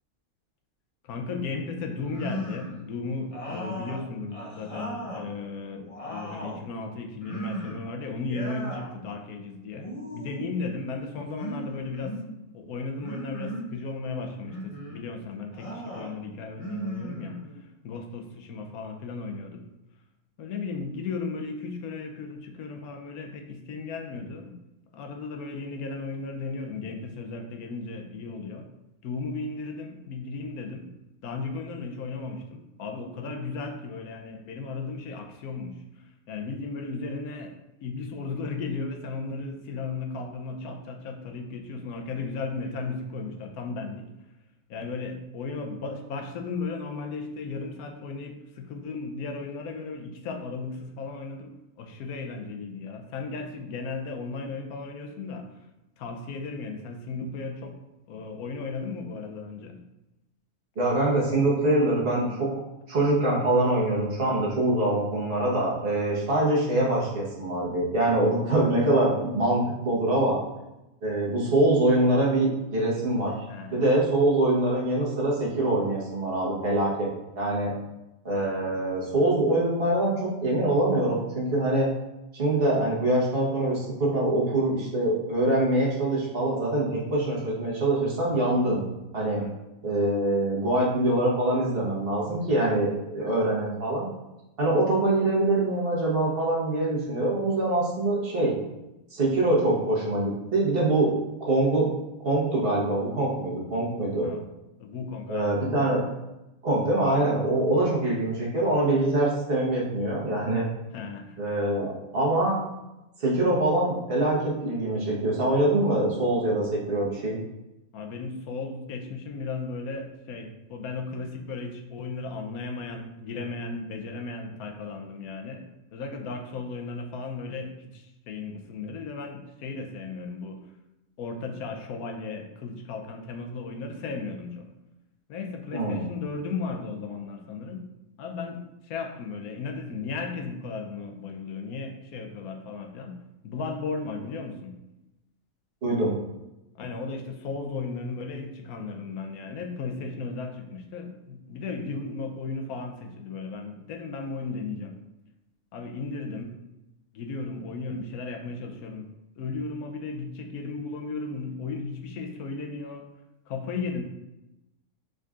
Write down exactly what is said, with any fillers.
Kanka Game Pass'e Doom geldi. Doom'u e, Aa, biliyorsundur zaten, e, aha. bu hani iki bin on altı ikinci versiyonu vardı ya, onun yeni oyunu çıktı, Yeah. Dark Ages diye. Bir deneyeyim Ooh. dedim. Ben de son zamanlarda böyle biraz o- oynadığım oyunlar biraz sıkıcı olmaya başlamıştı. Biliyorsun sen, ben tek kişilik Ah. oyunları, hikaye oyunları oynuyorum ya. Ghost of Tsushima falan filan oynuyordum. Böyle ne bileyim, giriyorum böyle iki üç görev yapıyorum, çıkıyorum falan, böyle pek isteğim gelmiyordu. Arada da böyle yeni gelen oyunları deniyordum. Game Pass özellikle gelince iyi oluyor. Doom'u bir indirdim, bir gireyim dedim. Daha önceki oyunlarını hiç oynamamıştım. Abi o kadar güzel ki, böyle yani benim aradığım şey aksiyonmuş. Yani bildiğim böyle üzerine iblis orduları geliyor ve sen onları silahınla kaldırma çat çat çat tarayıp geçiyorsun. Arkada güzel bir metal müzik koymuşlar, tam benlik. Yani böyle oyuna baş- başladım, böyle normalde işte yarım saat oynayıp sıkıldığım diğer oyunlara göre böyle iki saat aralıksız falan oynadım. Aşırı eğlenceliydi ya. Sen gerçi genelde online oyun falan oynuyorsun da tavsiye ederim yani. Sen single player çok e, oyun oynadın mı bu arada önce? Ya kanka single player'ları ben çok çocukken falan oynuyordum. Şu anda çok uzağım o konulara da. Ee, sadece şeye başlayasım var bir. Yani o tabii ne kadar mantıklı olur ama e, bu Souls oyunlara bir giresim var. Bir He. de Souls oyunların yanı sıra Sekiro oynayasım var abi, felaket. Yani e, Souls oyunlardan çok emin olamıyorum. Çünkü hani şimdi de hani bu yaştan sonra bir sıfırdan otur işte öğrenmeye çalış falan, zaten tek başına çözmeye çalışırsan yandın. Hani Aha. e, guide videoları falan izlemen lazım ki yani öğrenek falan. Hani o topa girebilir miyim acaba falan diye düşünüyorum. O yüzden aslında şey, Sekiro çok hoşuma gitti. Bir de bu Kong'u, Kong'tu galiba. Wukong muydu? Kong muydu? Ha. Wukong aynen. Ee, bir tane Kong değil mi? Aynen. O, o da çok ilgimi çekiyordu. Ona bilgisayar sistemim yetmiyor. Yani e, ama Sekiro falan felaket ilgimi çekiyor. Sen oynadın mı Souls ya da Sekiro bir şey? Abi benim Souls geçmişim biraz böyle şey, o ben o klasik böyle hiç oyunları anlayamayan, giremeyen, beceremeyen tayfadandım yani. Özellikle Dark Souls oyunlarına falan böyle hiç şeyim ısınmıyordu. Bir de ben şeyi de sevmiyorum, bu orta çağ, şövalye, kılıç kalkan temalı oyunları sevmiyordum çok. Neyse, Hmm. PlayStation dördüm vardı o zamanlar sanırım. Abi ben şey yaptım, böyle inat ettim. Niye herkes bu kadar bunu bayılıyor? Niye şey yapıyorlar falan filan. Bloodborne var, biliyor musun? Duydum. Aynen, o da işte Souls oyunlarının böyle ilk çıkanlarından yani. PlayStation özel çıkmıştı. Bir de yılın oyunu falan seçildi böyle. Ben dedim ben bu oyunu deneyeceğim. Abi indirdim. Giriyorum, oynuyorum, bir şeyler yapmaya çalışıyorum. Ölüyorum habire, gidecek yerimi bulamıyorum. Oyun hiçbir şey söylemiyor. Kafayı yedim.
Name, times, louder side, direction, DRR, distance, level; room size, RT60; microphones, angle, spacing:
voice 1, 1.0-12.2 12.5-19.6 20.4-24.5 24.9-28.7 29.0-30.9 31.2-35.8 36.3-37.5 37.8-44.1 44.7-51.5 51.8-55.5 56.0-57.8 58.1-59.8 73.5-73.7 89.4-89.6 104.2-104.5 104.8-105.6 110.9-111.4 117.9-125.7 125.9-130.6 131.2-134.7 135.3-137.9 138.2-143.1 143.4-144.7 146.7-155.0 155.7-156.5 157.1-159.1 159.4-163.1 163.5-164.0, left 4 dB, 90° left, 4 dB, 1.1 m, -35 dB
sound 1, 2.0-2.8 3.3-5.3 5.7-6.6 7.2-7.9 8.2-8.9 9.7-10.5 11.3-12.3 13.0-13.7 14.4-15.0 15.5-16.1 16.5-17.6, equal, 35° left, 0.6 m, -37 dB
voice 2, 60.8-62.5 62.9-70.4 71.0-73.3 73.7-77.1 77.4-77.7 78.2-81.9 82.3-88.8 89.1-89.4 89.8-94.1 94.6-98.5 99.1-101.9 102.2-104.3 105.3-106.0 106.6-110.7 111.4-112.6 113.2-117.4 135.7-136.0 145.8-146.1, right 1 dB, 45° right, -5 dB, 1.3 m, -24 dB
5.0 x 3.8 x 2.4 m, 0.94 s
omnidirectional pair, 1.5 m